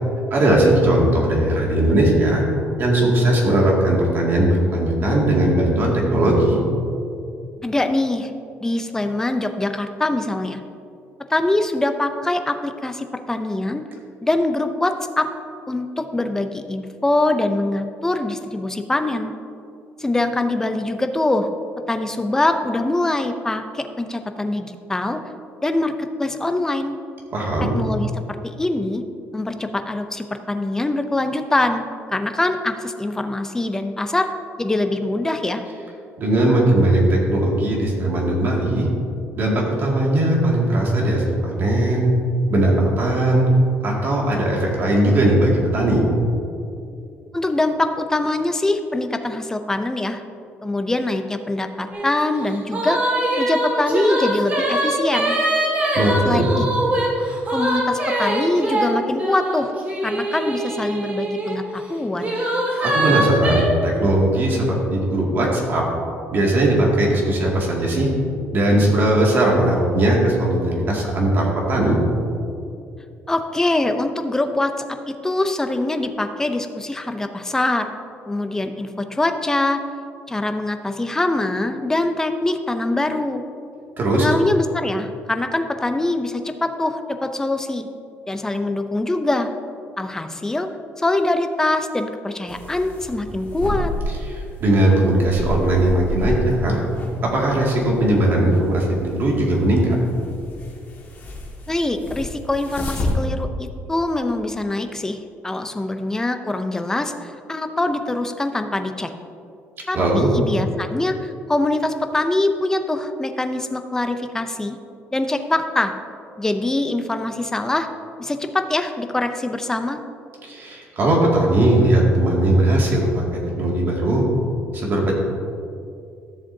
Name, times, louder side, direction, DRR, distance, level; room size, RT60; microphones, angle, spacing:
voice 1, 0.3-2.4 2.8-6.6 27.3-27.7 36.2-38.9 39.3-42.1 42.5-43.5 43.8-46.0 56.0-56.5 62.8-65.8 66.3-68.1 68.5-72.0 84.0-84.2 94.2-96.8 97.2-100.0 109.9-110.3 120.4-124.2 124.7-125.2, right 1 dB, 50° right, -3 dB, 2.2 m, -19 dB
voice 2, 7.6-8.3 8.6-10.6 11.3-13.8 14.2-15.3 15.7-19.3 20.0-21.5 21.9-25.2 25.6-27.0 27.7-29.0 29.3-34.3 34.6-35.6 47.3-50.2 50.6-53.0 53.4-55.4 56.2-56.7 57.5-59.7 60.0-62.4 73.3-77.9 78.3-79.8 80.3-83.4 84.1-87.9 88.3-89.5 90.0-90.7 91.0-93.9 101.7-105.2 105.4-109.1 109.9-114.8 115.1-115.9 116.4-117.9 118.2-120.0, left 2 dB, 10° left, 7 dB, 0.5 m, -23 dB
sound 1, 51.9-52.2 52.5-61.6 62.2-63.6, right 1 dB, 30° right, 1.9 m, -22 dB
sound 2, 92.5-103.1, left 1 dB, 40° left, 1.8 m, -31 dB
13.0 x 7.3 x 2.7 m, 2.5 s
cardioid pair, 130°, 5 cm